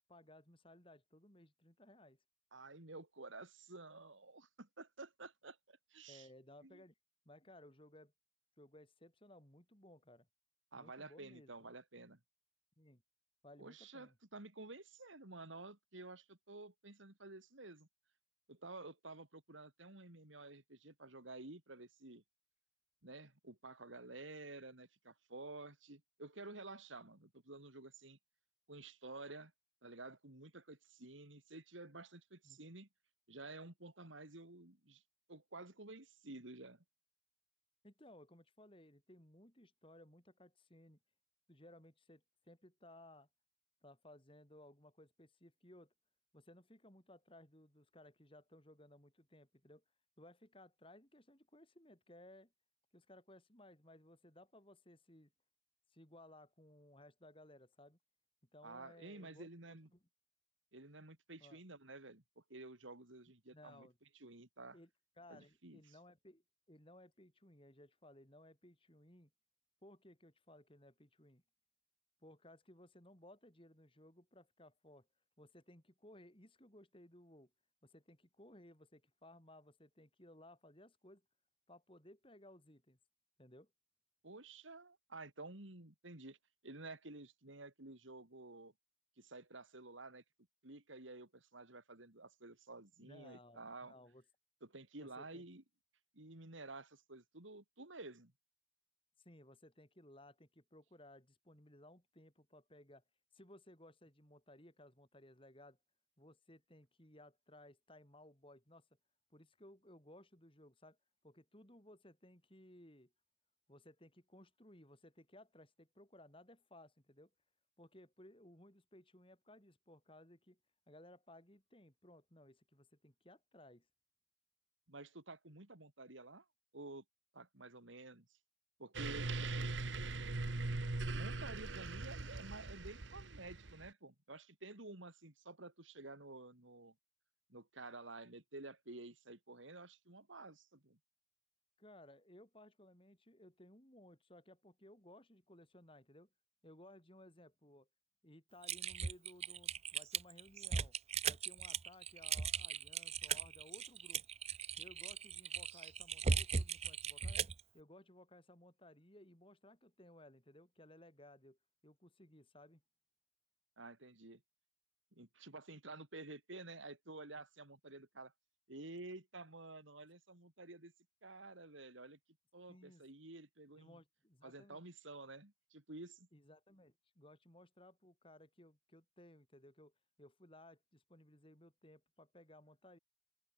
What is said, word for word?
pagar as mensalidades todo mês de trinta reais. Ai, meu coração. É, dá uma pegadinha. Mas, cara, o jogo é, o jogo é excepcional, muito bom, cara. Ah, Muito vale a bom pena então, mesmo. vale a pena. Sim, vale muito a Poxa, pena. tu tá me convencendo, mano. Ó, porque eu acho que eu tô pensando em fazer isso mesmo. Eu tava, eu tava procurando até um MMORPG pra jogar aí, pra ver se, né, upar com a galera, né, ficar forte. Eu quero relaxar, mano. Eu tô precisando de um jogo assim, com história, tá ligado? Com muita cutscene. Se tiver bastante cutscene, já é um ponto a mais e eu tô quase convencido já. Então, é como eu te falei, ele tem muita história, muita cutscene. Tu, geralmente você sempre tá, tá fazendo alguma coisa específica e outra. Você não fica muito atrás do- dos caras que já estão jogando há muito tempo, entendeu? Tu vai ficar atrás em questão de conhecimento, que é que os caras conhecem mais, mas você dá pra você se, se igualar com o resto da galera, sabe? Então Ah, ei, é, eu mas ele gosto não é, muito. ele não é muito pay to Ah, win, não, né, velho? Porque os jogos hoje em dia tá muito não, pay to win, tá, ele, tá cara, ele difícil. não é pay, ele não é pay to win, aí já te falei, ele não é pay to win. Por que que eu te falo que ele não é pay to win? Por causa que você não bota dinheiro no jogo pra ficar forte. Você tem que correr. Isso que eu gostei do WoW. Você tem que correr, você tem que farmar, você tem que ir lá fazer as coisas pra poder pegar os itens. Entendeu? Poxa, ah, então entendi. Ele não é aquele, que nem aquele jogo que sai pra celular, né? Que tu clica e aí o personagem vai fazendo as coisas sozinho e Não, tal. não, você, Tu tem que ir você lá tem que. e, e minerar essas coisas, tudo tu mesmo. Sim, você tem que ir lá, tem que procurar disponibilizar um tempo para pegar. Se você gosta de montaria, aquelas montarias legadas, você tem que ir atrás, timar o boy. Nossa, por isso que eu, eu gosto do jogo, sabe? Porque tudo você tem que você tem que construir, você tem que ir atrás, você tem que procurar. Nada é fácil, entendeu? Porque por- o ruim dos pay to win é por causa disso, por causa que a galera paga e tem. Pronto, não, esse aqui você tem que ir atrás. Mas tu tá com muita montaria lá? Ou tá com mais ou menos? Porque montaria pra mim é, é, ma- é bem cosmético, né, pô? Eu acho que tendo uma assim, só pra tu chegar no, no, no cara lá e meter-lhe a peia e sair correndo, eu acho que uma basta, pô. Cara, eu particularmente eu tenho um monte, só que é porque eu gosto de colecionar, entendeu? Eu gosto de um exemplo, e tá ali no meio do, do- vai ter uma reunião, vai ter um ataque à à aliança, à horda, outro grupo. Eu gosto de invocar essa montaria, que todo mundo conhece invocar, né? Eu gosto de invocar essa montaria e mostrar que eu tenho ela, entendeu? Que ela é legada, eu, eu consegui, sabe? Ah, entendi. E, tipo assim, entrar no P V P, né? Aí tu olhar assim a montaria do cara. Eita, mano, olha essa montaria desse cara, velho. Olha que top. Sim, Essa aí ele pegou e em mostra, fazendo tal exatamente. missão, né? Tipo isso. Exatamente. Gosto de mostrar pro cara que eu, que eu tenho, entendeu? Que eu, eu fui lá, disponibilizei o meu tempo para pegar a montaria.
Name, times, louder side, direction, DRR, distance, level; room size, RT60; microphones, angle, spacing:
voice 1, 0.1-2.2 6.1-6.9 7.3-8.1 8.6-10.3 10.8-11.7 12.8-13.0 13.4-14.2 32.4-32.6 37.8-41.0 41.5-43.3 43.8-45.9 46.3-49.8 50.2-52.5 52.9-55.3 55.9-58.0 58.5-59.5 59.9-60.0 61.4-61.6 63.5-64.0 64.7-64.9 65.2-69.3 69.8-71.4 72.2-75.1 75.4-77.5 77.8-81.2 81.7-83.0 83.4-83.7 93.0-94.2 95.0-95.4 99.2-103.0 103.3-105.8 106.2-108.9 109.3-111.0 111.2-113.1 113.7-117.3 117.8-120.6 120.9-123.9 141.8-146.3 146.6-147.9 148.2-150.9 151.3-154.2 154.8-157.5 157.7-161.6 161.8-162.8 172.7-173.0 173.8-174.8 176.3-179.9 180.2-183.0, left 1 dB, 30° left, 5.5 m, -61 dB
voice 2, 2.5-6.3 6.6-6.8 10.7-12.2 13.6-17.9 18.5-22.2 23.0-28.2 28.7-29.5 29.8-32.9 33.3-35.0 35.3-36.8 58.6-59.9 60.7-62.2 62.5-63.9 64.1-64.8 65.3-66.0 84.2-86.4 86.6-88.7 89.2-90.2 90.6-94.0 94.6-95.6 96.1-98.3 124.9-126.5 126.7-127.0 127.3-128.3 128.8-129.8 131.1-136.9 137.5-141.0 163.8-164.4 165.1-168.3 168.7-170.9 171.2-172.2 172.5-174.0 174.4-176.3, right 2 dB, 90° right, 3.4 m, -52 dB
sound 1, 128.9-133.9, right 2 dB, 75° right, 1.3 m, -41 dB
Typing, 148.6-157.6, right 6 dB, 35° right, 0.5 m, -38 dB
open air
head